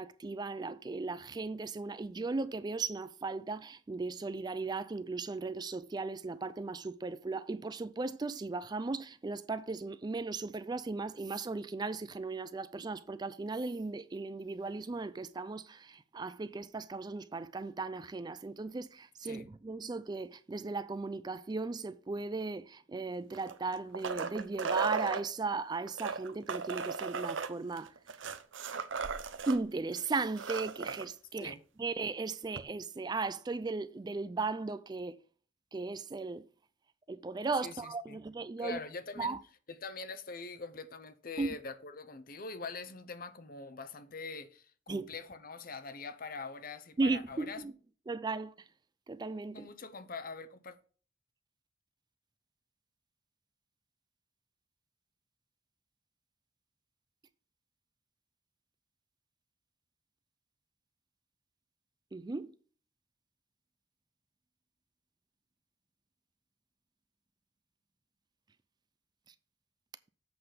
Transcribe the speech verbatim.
activa en la que la gente se una, y yo lo que veo es una falta de solidaridad incluso en redes sociales, la parte más superflua, y por supuesto si bajamos en las partes menos superfluas y más, y más originales y genuinas de las personas, porque al final el, el individualismo en el que estamos hace que estas causas nos parezcan tan ajenas. Entonces siempre sí. pienso que desde la comunicación se puede eh, tratar de, de llegar a esa, a esa gente, pero tiene que ser de una forma interesante, que, que genere ese, ese, ah, estoy del, del bando que, que es el, el poderoso. Sí, sí, sí. No sé qué, y claro, hoy... yo, también, yo también estoy completamente de acuerdo contigo. Igual es un tema como bastante complejo, ¿no? O sea, daría para horas y para horas. Total, totalmente. Mucho compa- haber compartido. Uh-huh.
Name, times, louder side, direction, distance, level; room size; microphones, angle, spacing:
voice 1, 0.0-27.9 29.5-35.2 35.7-36.4 37.1-38.8 39.2-39.4 41.4-41.5 44.9-45.1 47.0-47.7 48.1-48.5 49.1-49.7 62.1-62.5, right 3 dB, 20° right, 0.3 m, -36 dB
sound 1, 23.3-25.2 25.9-29.6 29.9-30.0 30.3-31.1 32.6-32.7, right 5 dB, 85° right, 0.7 m, -36 dB
voice 2, 37.6-38.2 38.6-39.3 39.7-47.6 49.5-50.8, left 4 dB, 50° left, 0.8 m, -44 dB
7.8 x 5.8 x 5.1 m
head